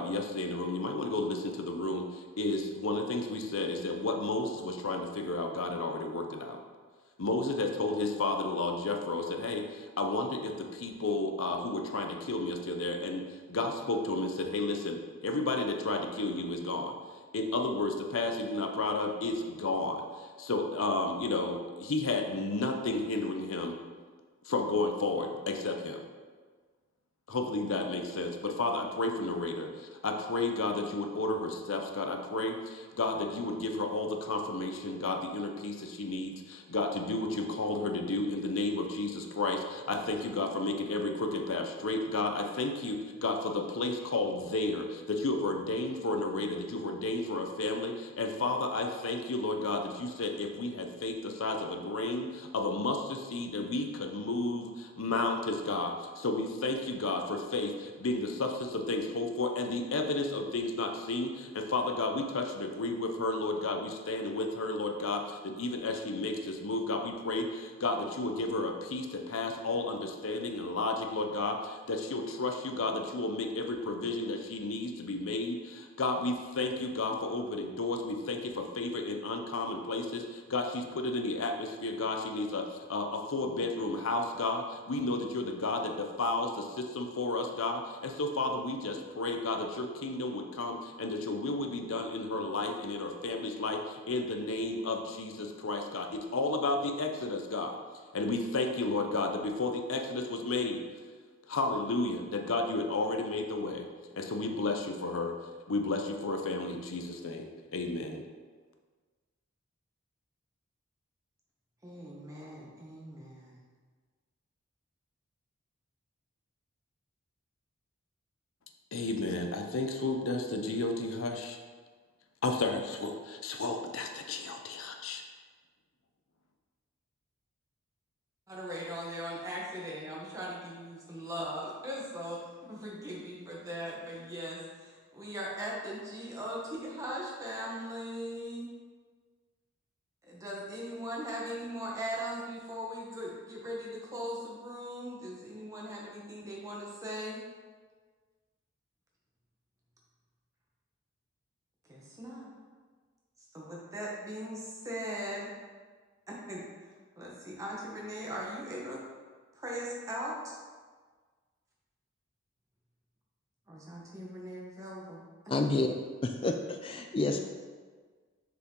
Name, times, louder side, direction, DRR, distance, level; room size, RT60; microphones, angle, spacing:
voice 1, 0.0-6.6 7.2-16.9 17.3-23.8 24.4-26.0 27.3-97.8 98.1-100.8 101.5-103.9 104.1-105.4 105.7-108.2 118.9-121.6 122.4-125.2, left 2 dB, 80° left, 4 dB, 0.7 m, -32 dB
voice 2, 111.8-113.6 128.5-138.7 140.3-147.4 151.9-152.5 153.5-155.5 156.3-156.7 157.2-159.0 159.5-160.6 163.7-165.6 167.3-167.4, equal, 15° right, -4 dB, 1.2 m, -39 dB
voice 3, 165.5-165.9 166.2-167.4, left 2 dB, 25° left, 5 dB, 0.3 m, -29 dB
6.7 x 4.9 x 3.8 m, 1.5 s
head